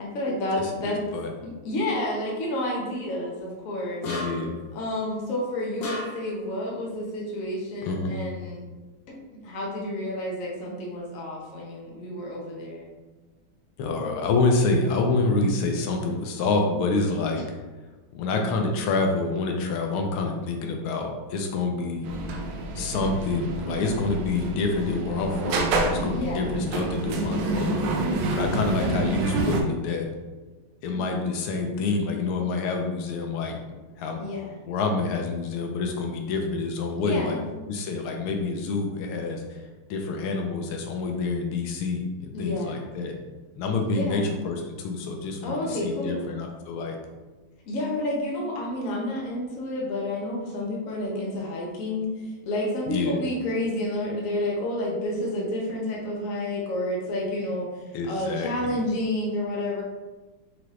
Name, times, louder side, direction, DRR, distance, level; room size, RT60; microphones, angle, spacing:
voice 1, 0.0-1.0 1.4-4.0 4.7-8.6 9.3-12.9 26.1-26.6 28.2-28.6 30.9-31.0 34.2-34.6 37.0-37.4 42.3-42.9 43.8-44.3 45.4-46.4 47.7-59.8, left 1 dB, 50° left, -2 dB, 1.1 m, -30 dB
voice 2, 0.6-1.3 4.0-4.5 7.8-8.1 13.8-17.4 18.1-22.1 22.7-27.7 28.3-30.1 30.8-33.6 34.0-34.2 34.7-37.4 37.7-39.6 39.9-43.1 43.6-47.0 52.9-53.2 57.9-58.8, left 3 dB, 90° left, 2 dB, 1.5 m, -27 dB
sound 1, 4.0-4.6 5.8-6.4, left 1 dB, 70° left, 1.6 m, -32 dB
sound 2, 22.0-29.6, right 2 dB, 70° right, 1.2 m, -28 dB
4.9 x 2.9 x 3.1 m, 1.2 s
omnidirectional pair, 2.3 m